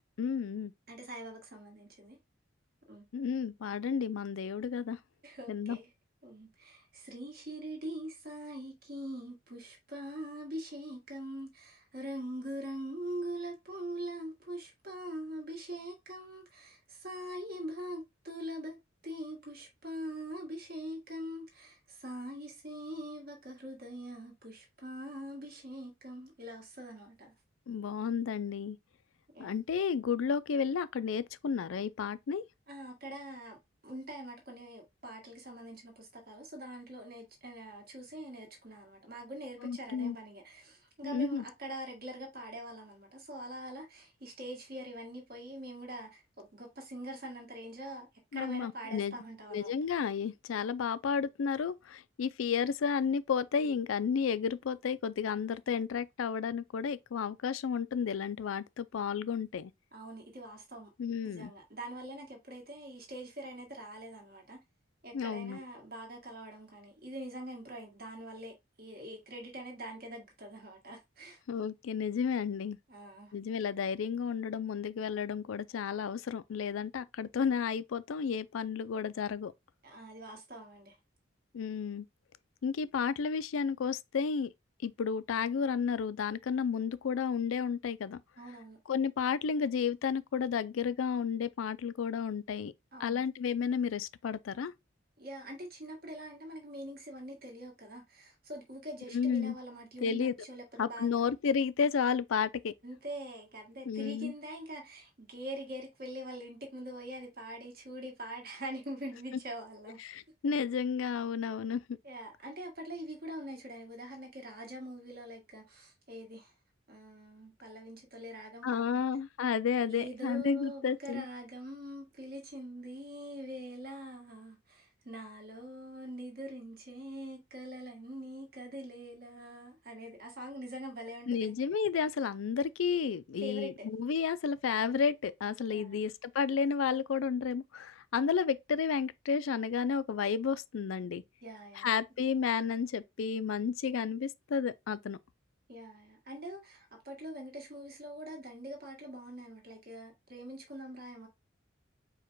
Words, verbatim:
హ్మ్. హ్మ్. అంటే సాయిబాబాకి సంబంధించింది. హ్మ్. హ్మ్. పాడండి. మన దేవుడు గదా! ఓకే. విందాం. హ్మ్. శ్రీ షిరిడి సాయికి పుష్పాభిషేకం రంగు రంగుల పూల పుష్పాభిషేకం సాయి భక్తుల భక్తి పుష్పాభిషేకం సాయి సేవక హృదయ పుష్పాభిషేకం ఇలా వస్తదనమాట. బావుందండి. యాహ్! అంటే గుడిలోకి వెళ్లి అక్కడ నేర్చుకున్నారా ఈ పాటని? ఆ! అక్కడ ఉంటాయన్నమాట కొన్ని పాటలకి సంబంధించిన పుస్తకాలు. సో, దాంట్లో నేర్చ్ ఆహ్, చూసి నేర్చుకున్నా అనమాట. మాకు గూడా నేర్పించారు ఓకే. అదే పనిగా. ఇంకా మేము హుహు. అక్కడ రెగ్యులర్‌గా పాడేవాళ్ళం అనమాట. సో, అలా అలా ఈ స్టేజ్ ఫియర్ ఇవన్నీ పోయి మేము గూడా ఒక గొప్ప సింగర్స్ అన్నంత రేంజ్‌లో ఎక్కడ అబ్బా! పోయినా ని పాడేస్తా ఉంటాం అనమాట. నిజంగా ఎ చాలా బా పాడుతున్నారు. ఈ ఫియర్స్ అన్నీ పోతాయి. ఇంక అన్నీ ఎగిరిపోతాయి. కొద్దిగా అందరితో ఇంటరాక్ట్ అవ్వడానికి కూడా ఎక్కువ అవకాశం ఉంటుంది ఇలాంటి వాటితో పాల్గొంటే. అవును. ఇది వాస్తవం. హ్మ్. నిజంగా. దానివల్లే నాకెప్పుడైతే ఈ స్టేజ్ ఫియర్ అనేది రాలేదనమాట. ఎక్కడైనా అవును. బాగా కలవడం కానీ, ఇది నిజంగా ఇంప్రూవ్ అయింది. దానివల్లే ఈ ఈ క్రెడిట్ అనేది దానికే దక్కుతదనమాట. ఓకే. నిజమే అండి. ఆ! నిజమే. ఇలా ధైర్యంగా ఉండడం, ముందుకు వెళ్ళడం కూడా చాలా అవసరం. లేదంటే అక్కడితోనే ఆగిపోతాం. ఏ పనులు కూడా జరగవు. ఆ! అది వాస్తవం అండి. హ్మ్. ఇంక ఈ పాటల విషయానికొస్తే ఇప్పుడు 'ఠాగూర్' అన్నారు. దానికన్నా ముందు కూడా ఉండే ఉంటాయి కదా! అవునవును. కొన్ని పాటలు ఇంక జీవితానికి కూడా దగ్గరగా ఉండే పాటలు కూడా ఉంటాయి. అవును. అలాంటివేమైనా మీరు ఇష్టపడతారా? యాహ్! అంటే చిన్నప్పుడు ఎలా అంటే మనకి మీనింగ్స్ ఇవన్నీ తెలియవు కదా! సో, ఊకే జస్ట్ హ్మ్. వినేవాళ్ళం. ఆ ట్యూన్ తెలీదు. నచ్చో లేకపోతే అప్పుడు బాగా నోరు తిరిగితే చాలు పాటకి. అంతే. ఇక అంతే. హ్మ్. తిరిగిందా ఇంకా గేరి గేరికి వెళ్ళి వాళ్ళ ఇంటికి ముందు పోయి అది పాడి, చూడి, పాట అని వినిపించేవాళ్ళం. నిజంగా. అవునవును. యాహ్! అంటే అప్పట్లో ఇవి కూడా ఉన్నాయి చూడండి. ఉదాహరణకి 'రాజా' మూవీలో లైక్ ఏది ఆహ్, 'పల్లవించు తొలి రాగం' ఆ! కాకుండా అదే. అదే. ఏదో అదే ఒక గుర్తొచ్చింది. రాగం పిలిచింది వేళ నాలో నిదురించే కలలన్నీ కదిలేలా అనేది. ఆ సాంగ్ నిజంగా భలే ఉంటుంది. నిజమే ఇది అసలు అందరికీ ఈ ఫేవరెట్. మూవీ అసలు ఫేవరెట్. అసలు ఇది యాహ్! ఇష్టపడలేని వాళ్ళు కూడా ఉండరేమో. అందులో 'విక్టరీ వెంకటేష్' అనగానే ఒక వైబొస్తుందండి. యాహ్! యాహ్! హ్యాపీ మ్యాన్ అని చెప్పి మంచిగా అనిపిస్తది అతను. యాహ్! యాహ్! అండ్ అప్పట్లో 'వెంకటేష్' మూవీస్‌లో గూడా దండిగా పాటలు బాగున్నాయనమాట. లైక్ 'ప్రేమించుకుందాం రా యమ'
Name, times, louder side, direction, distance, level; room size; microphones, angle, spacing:
voice 1, 0.2-0.7 3.1-5.0 5.5-5.8 27.7-28.8 29.4-32.4 39.6-40.2 41.0-41.4 48.3-49.2 49.5-59.7 61.0-61.5 65.1-65.6 71.5-72.8 73.3-79.5 81.5-82.0 82.6-84.5 84.8-88.2 88.9-92.7 93.0-94.7 99.1-99.6 100.0-100.3 100.8-102.7 103.9-104.3 110.0-111.8 118.6-121.2 131.3-141.2 141.8-145.2, left 6 dB, 90° left, 0.4 m, -32 dB
voice 2, 0.9-2.2 2.9-3.1 5.2-5.9 6.2-18.8 19.0-27.3 29.3-29.6 32.7-33.6 33.8-48.1 48.3-49.8 59.9-60.9 61.2-64.6 65.0-71.4 72.9-73.3 79.8-81.0 88.4-88.8 92.9-93.2 95.2-101.3 102.8-110.0 112.0-116.5 116.9-119.1 119.9-131.6 133.4-133.9 135.7-136.0 141.4-141.9 145.7-151.3, right 1 dB, 50° right, 1.6 m, -44 dB
4.8 x 2.3 x 4.5 m
head